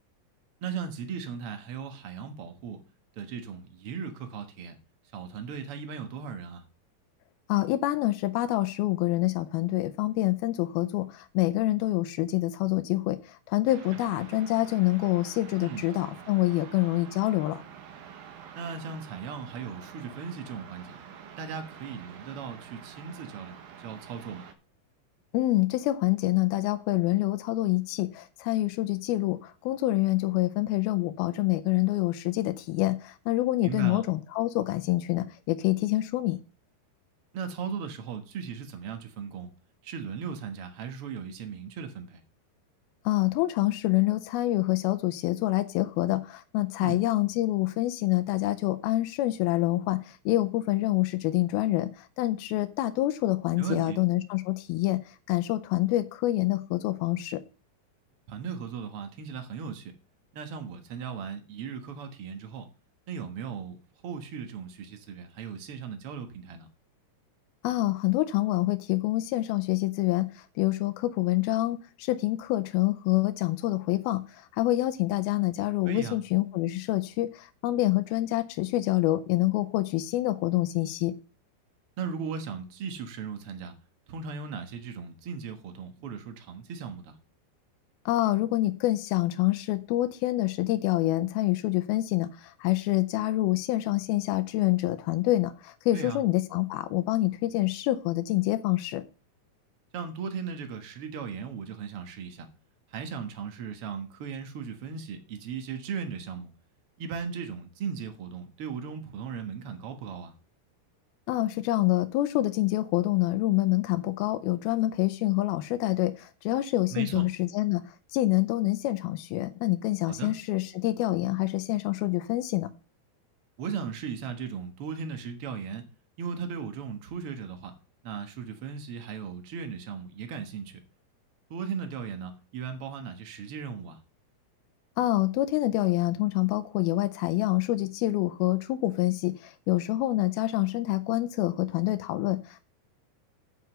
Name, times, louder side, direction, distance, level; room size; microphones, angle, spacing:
voice 1, 0.6-2.8 3.1-4.8 5.1-6.6 15.6-15.8 18.5-21.0 21.4-24.4 33.6-34.0 37.3-39.5 39.8-42.2 46.8-47.0 53.6-54.0 58.3-59.9 60.3-62.7 63.1-63.8 64.0-66.7 75.8-76.2 82.0-83.7 84.1-87.2 95.9-96.2 99.9-102.5 102.9-106.5 107.0-110.3 116.9-117.2 120.1-120.3 123.6-125.9 126.2-127.7 128.0-130.8 131.5-134.0, right 6 dB, 85° right, 1.2 m, -37 dB
voice 2, 7.5-17.6 25.3-36.4 43.1-57.4 67.6-81.2 88.1-99.0 111.3-122.7 135.0-142.7, left 17 dB, 80° left, 2.3 m, -26 dB
sound 1, 13.7-24.5, right 8 dB, 70° right, 2.5 m, -47 dB
9.3 x 5.2 x 7.8 m
omnidirectional pair, 4.8 m